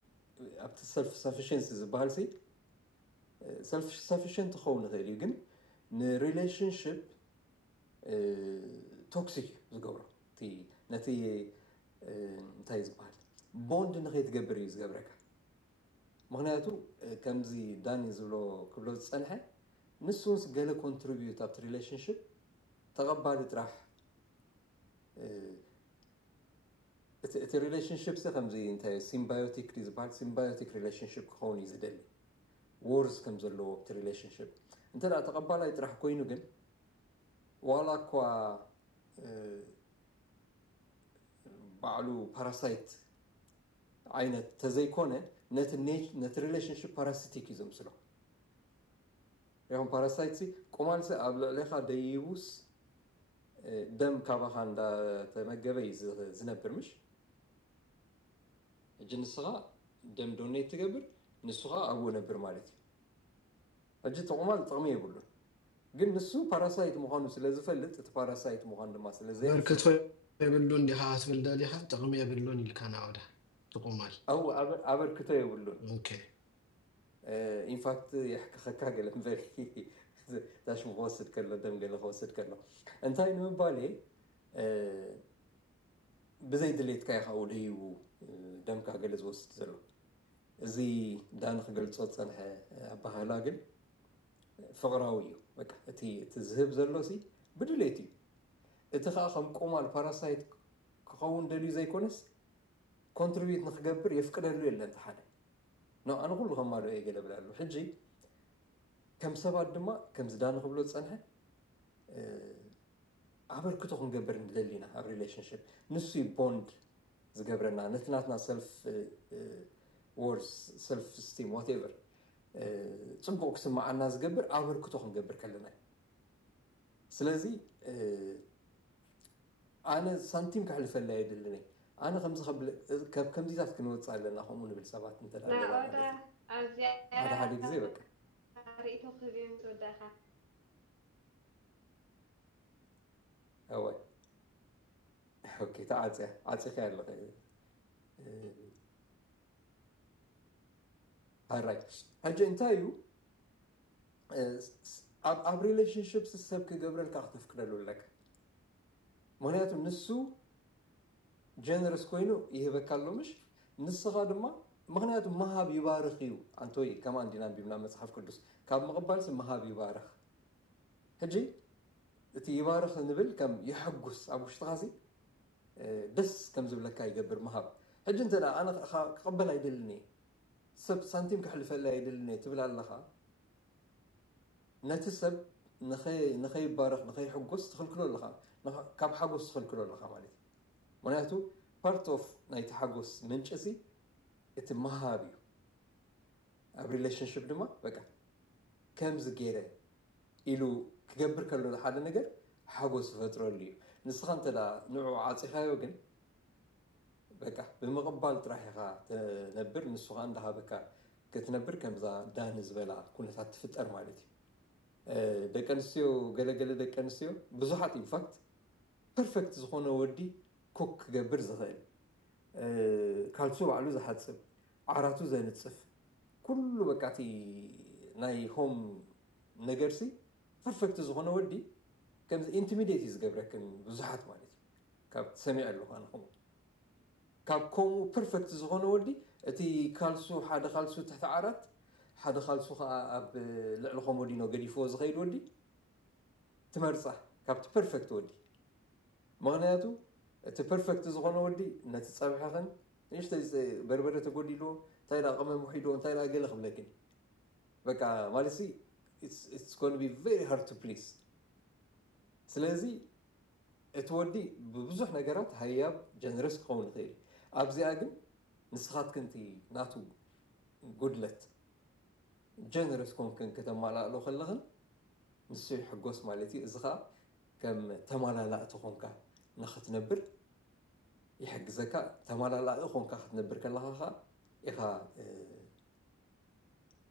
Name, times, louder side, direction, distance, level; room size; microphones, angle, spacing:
voice 1, 0.4-2.3 3.4-5.4 5.9-7.0 8.0-10.1 10.4-11.5 12.0-13.1 13.5-15.2 16.3-19.4 20.0-22.2 23.0-23.8 25.2-25.6 27.2-32.0 32.8-34.5 34.9-36.4 37.6-38.6 39.2-39.7 41.4-43.0 44.1-47.9 49.7-52.6 53.6-56.9 59.0-59.6 60.0-61.1 61.4-62.6 64.0-65.2 65.9-69.8 74.3-75.8 77.2-84.0 84.5-85.2 86.4-89.8 90.6-93.6 94.6-97.3 97.5-98.1 98.9-100.4 101.1-102.2 103.2-105.2 106.0-107.9 109.2-111.2 112.1-112.7 113.5-116.8 117.3-119.7 120.2-121.9 122.5-125.7 127.1-128.4 129.8-131.6 132.0-135.9 137.2-137.9 143.7-144.0 145.4-147.3 148.2-148.7 151.5-153.0 154.3-158.0 159.4-160.3 161.6-163.3 163.8-164.6 164.9-168.4 168.7-170.1 171.2-171.5 172.3-174.9 175.8-177.7 178.1-180.0 180.8-183.0 184.8-185.4 185.8-188.4 188.6-190.3 191.0-191.5 191.8-193.8 194.6-195.3 196.7-198.0 199.0-199.7 200.5-202.3 202.7-206.0 207.3-210.8 211.3-214.1 215.1-218.2 219.2-220.3 220.7-221.8 222.5-224.4 224.9-225.8 226.4-229.1 229.5-230.1 230.6-231.6 232.3-234.5 235.1-236.3 237.5-241.6 242.2-245.5 246.7-247.2 247.5-248.3 249.4-250.0 250.4-252.7 253.1-254.8 255.1-256.9 257.8-258.8 259.2-261.1 262.5-263.0 263.9-268.2 268.7-270.1 270.8-271.3 272.6-274.6 275.5-277.0 277.6-279.1 279.6-280.3 281.4-284.2 284.6-285.7, equal, 25° left, 1.0 m, -37 dB
voice 2, 69.4-70.0 70.4-73.3 73.7-74.2 75.8-76.3, left 4 dB, 85° left, 0.7 m, -31 dB
voice 3, 135.4-137.8 138.6-140.1 148.4-148.5, right 3 dB, 70° right, 1.2 m, -37 dB
10.5 x 9.3 x 3.0 m
head